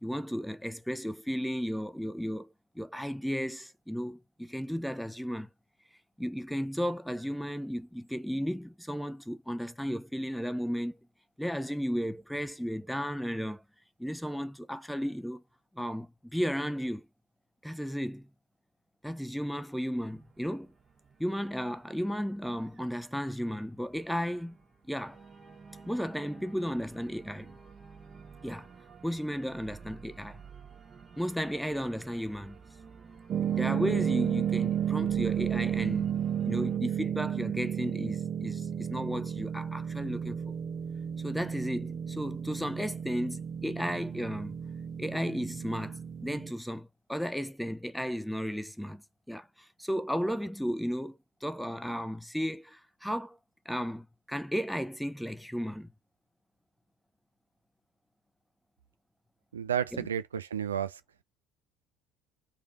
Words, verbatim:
you want to uh, express your feeling, your your your your ideas, you know, you can do that as human. You you can talk as human. You you can you need someone to understand your feeling at that moment. Let's assume you were pressed, you were down, and um, you need someone to actually, you know, um be around you. That is it. That is human for human. You know, human uh human um understands human, but A I, yeah, most of the time people don't understand A I. Yeah, most human don't understand A I. Most time A I don't understand humans. There are ways you, you can prompt to your A I, and you know the feedback you are getting is is is not what you are actually looking for. So that is it. So to some extent, A I um A I is smart. Then to some other extent, A I is not really smart. Yeah. So I would love you to, you know, talk uh, um see how um can A I think like human. That's Yeah. a great question you ask.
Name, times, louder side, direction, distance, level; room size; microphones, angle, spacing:
voice 1, 0.0-5.5 6.2-11.0 11.4-13.6 14.0-15.4 15.7-17.1 17.6-18.3 19.0-20.7 21.2-24.6 24.9-25.2 25.9-27.5 28.4-28.7 29.0-30.4 31.2-32.6 33.6-36.2 36.4-40.6 41.2-44.6 45.0-49.0 49.3-53.4 53.7-55.9 59.9-60.1, equal, ahead, 0.5 m, -34 dB
Organ, 19.9-36.8, right 5 dB, 30° right, 1.5 m, -52 dB
sound 1, 33.3-46.5, right 9 dB, 45° right, 0.9 m, -32 dB
voice 2, 59.5-61.0, right 8 dB, 90° right, 0.4 m, -32 dB
3.2 x 2.7 x 3.6 m
hypercardioid pair, 65°, 0 cm